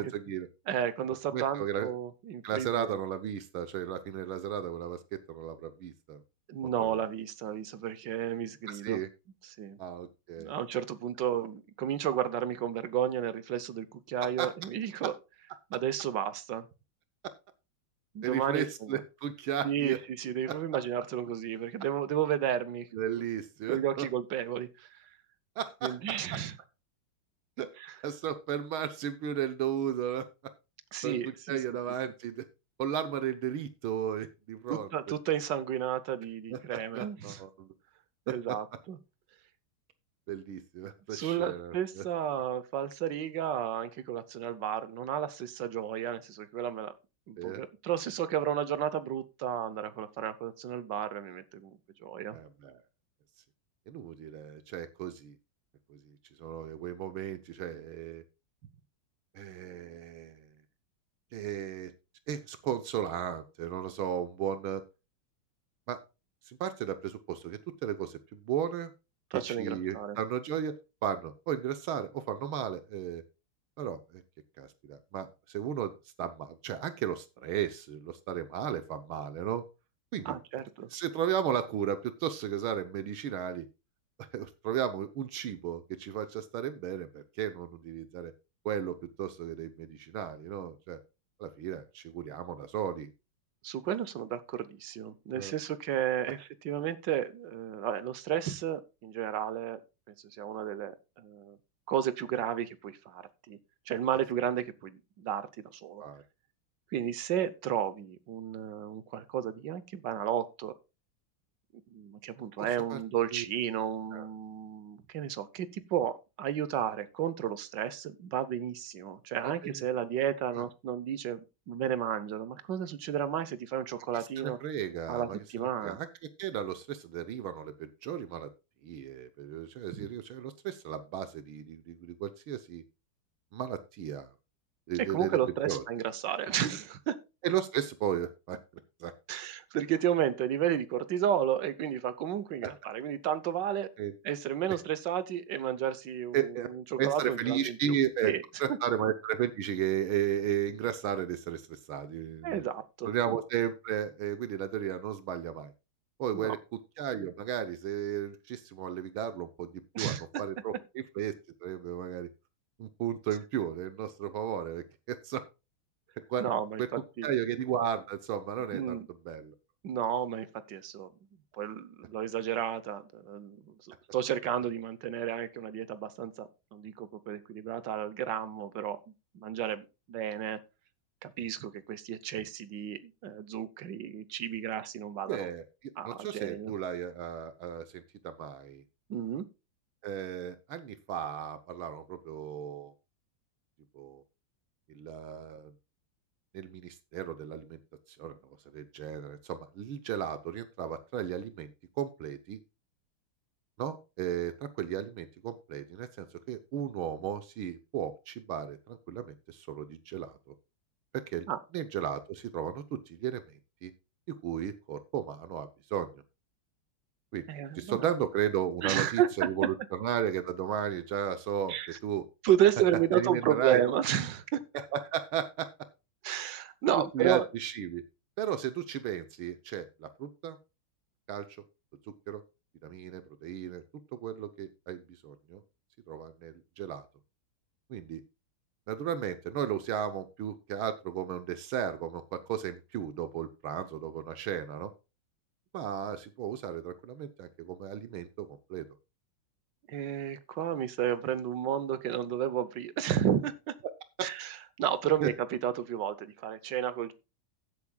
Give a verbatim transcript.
il giochino. Eh, quando sta Scommetto che la tanto in che la serata non l'ha vista, cioè la fine della serata quella vaschetta non l'avrà vista. No, l'ha vista, l'ha vista perché mi Ah sgrido. sì? Sì. Ah okay. A un certo punto comincio a guardarmi con vergogna nel riflesso del cucchiaio e mi dico: "Adesso basta". Nel Domani riflesso del sì, cucchiaio. sì, sì, devi proprio immaginartelo così, perché devo devo vedermi con Bellissimo. gli occhi colpevoli. Quindi A soffermarsi più del dovuto, no, col Sì, sì, cucchiaio sì, sì. davanti, d con l'arma nel delitto e di Tutta fronte. tutta insanguinata di di creme. No. Esatto. Bellissima 'sta Sulla scena. stessa falsariga anche colazione al bar, non ha la stessa gioia, nel senso che quella me la un po' Sì. per però se so che avrò una giornata brutta, andare a cola fare la colazione al bar mi mette comunque gioia. Eh beh, eh sì. È inutile, cioè è così, è così. Ci sono quei momenti, cioè, ehm ehm, che è sconsolante, non lo so, un buon ma si parte dal presupposto che tutte le cose più buone che Facciano ci ingrassare. danno gioia fanno o ingrassare o fanno male, ehm, però, eh, che caspita, ma se uno sta ma cioè anche lo stress, lo stare male fa male, no, Ah, quindi certo. se troviamo la cura piuttosto che usare medicinali, troviamo un cibo che ci faccia stare bene, perché non utilizzare quello piuttosto che dei medicinali, no, cioè alla fine ci curiamo da soli. Su quello sono d'accordissimo, nel Eh. senso che effettivamente, ehm, vabbè lo stress in generale penso sia una delle, ehm, cose più gravi che puoi farti, cioè il Eh male più sì. grande che puoi darti da solo. Vai. Quindi se trovi un un qualcosa di anche banalotto, mhmm, che appunto è Possa un farti dolcino, eh. un che ne so, che ti può aiutare contro lo stress, va benissimo. Cioè Va anche se la benissimo, dieta sì. no non dice: "Bene mangialo", ma cosa succederà mai se ti fai un Ma chi se ne cioccolatino frega, alla ma chi se ne frega, settimana? anche perché dallo stress derivano le peggiori malattie, per cioè si ri cioè lo stress è la base di di di di qualsiasi malattia, de E de comunque delle lo stress fa peggiori. ingrassare. E lo stesso poi Perché ti aumenta i livelli di cortisolo e quindi fa comunque ingrassare. Quindi tanto vale Sì, essere meno sì. stressati e mangiarsi E e un cioccolato essere o un gelato in più. felici, Sì. ecco, ingrassare ma essere felici che e e ingrassare ed essere stressati. Esatto. Torniamo sempre e quindi la teoria non sbaglia mai. Poi quel No. cucchiaio magari se riuscissimo a levigarlo un po' di più, a non fare troppi riflessi, sarebbe magari un punto in più nel nostro favore, perché inso qua No, ma quel infatti cucchiaio che ti guarda insomma non è mh, tanto bello. no, ma infatti adesso poi l l'ho esagerata, ehm, s sto cercando di mantenere anche una dieta abbastanza, non dico proprio equilibrata al grammo, però mangiare bene. Capisco che questi eccessi di, ehm, zuccheri, cibi grassi non vadano Eh, io non a so se tu genio. l'hai, uhm, uhm, sentita mai. Mh-mh. Ehm, anni fa parlavano proprio tipo il nel Ministero dell'Alimentazione, una cosa del genere, insomma il gelato rientrava tra gli alimenti completi no, ehm, tra quegli alimenti completi, nel senso che un uomo si può cibare tranquillamente solo di gelato, perché Ah, nel gelato si trovano tutti gli elementi di cui il corpo umano ha bisogno. Quindi eh, ti sto vabbè. dando credo una notizia rivoluzionaria che da domani già so che tu Potresti avermi dato un eliminerai problema. No, tutti gli però altri cibi. Però se tu ci pensi c'è la frutta, calcio, lo zucchero, vitamine, proteine, tutto quello che hai bisogno si trova nel gelato. Quindi naturalmente noi lo usiamo più che altro come un dessert, come un qualcosa in più dopo il pranzo, dopo una cena, no, ma si può usare tranquillamente anche come alimento completo. ehm, qua mi stai aprendo un mondo che non dovevo aprire. No, però mi è capitato più volte di fare cena col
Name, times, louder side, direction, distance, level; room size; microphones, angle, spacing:
voice 1, 0.0-0.5 1.3-1.9 2.4-6.2 6.8-7.0 8.7-9.1 9.8-10.5 14.2-14.5 18.2-20.0 22.9-24.1 25.6-26.4 27.6-27.7 28.0-30.3 31.0-32.5 32.8-34.9 36.5-37.7 38.3-38.4 40.3-42.0 47.4-47.6 52.3-52.8 53.9-55.4 55.9-56.0 56.4-58.2 59.3-60.5 61.3-61.9 62.3-64.8 65.9-66.0 66.5-68.9 69.5-70.8 71.0-73.2 73.8-74.2 74.6-75.9 76.2-79.6 80.1-80.4 80.9-83.7 84.2-88.3 88.6-91.0 91.4-93.1 95.3-95.5 106.0-106.2 112.6-113.0 113.3-113.4 114.1-114.3 119.4-119.8 124.1-125.4 125.8-126.1 126.4-128.5 128.8-132.8 133.5-134.3 134.9-135.4 135.6-135.8 137.4-138.6 139.0-139.1 144.0-144.1 146.3-146.7 147.0-148.3 148.6-152.6 153.0-155.7 156.2-156.6 157.0-161.3 161.6-162.3 162.8-165.4 166.3-166.5 166.8-166.9 167.2-169.0 169.2-169.5 185.2-188.8 190.0-192.9 193.9-194.2 194.9-195.7 196.5-197.8 198.1-198.4 198.7-201.7 202.0-202.6 203.8-210.4 211.1-211.5 211.7-213.4 213.8-213.9 214.3-216.1 217.3-217.5 217.7-221.7 222.0-222.2 223.1-223.8 224.7-225.7 226.9-228.0 228.4-230.6 231.3-231.5 232.3-232.4 232.8-233.8 234.1-235.6 236.1-237.1 237.9-238.2 238.9-244.9 245.7-248.8 255.2-255.3, right 10 dB, 80° right, 1.7 m, -34 dB
voice 2, 0.7-2.9 6.5-9.0 9.4-9.8 10.4-15.1 15.7-16.7 18.1-19.0 19.6-22.9 23.7-24.9 25.8-26.6 27.8-28.0 30.9-31.6 34.7-37.4 38.3-39.0 41.1-46.9 47.3-52.4 69.3-70.2 80.2-80.9 93.6-99.8 100.2-101.6 101.9-103.6 103.9-106.0 106.9-110.7 111.9-124.6 125.1-126.0 130.0-130.1 135.0-137.2 139.3-143.9 144.2-147.9 148.2-148.4 148.7-148.8 152.4-153.1 156.3-156.5 159.9-160.2 166.4-167.3 168.7-169.1 169.8-171.1 171.6-179.0 179.3-180.6 181.2-185.5 186.0-186.7 189.1-189.5 211.5-211.6 217.5-218.1 218.8-219.7 221.7-222.0 222.4-224.6 226.2-227.5 249.9-253.7 254.2-257.1, right 10 dB, 65° right, 1.5 m, -32 dB
16.0 x 8.3 x 2.3 m
omnidirectional pair, 2.2 m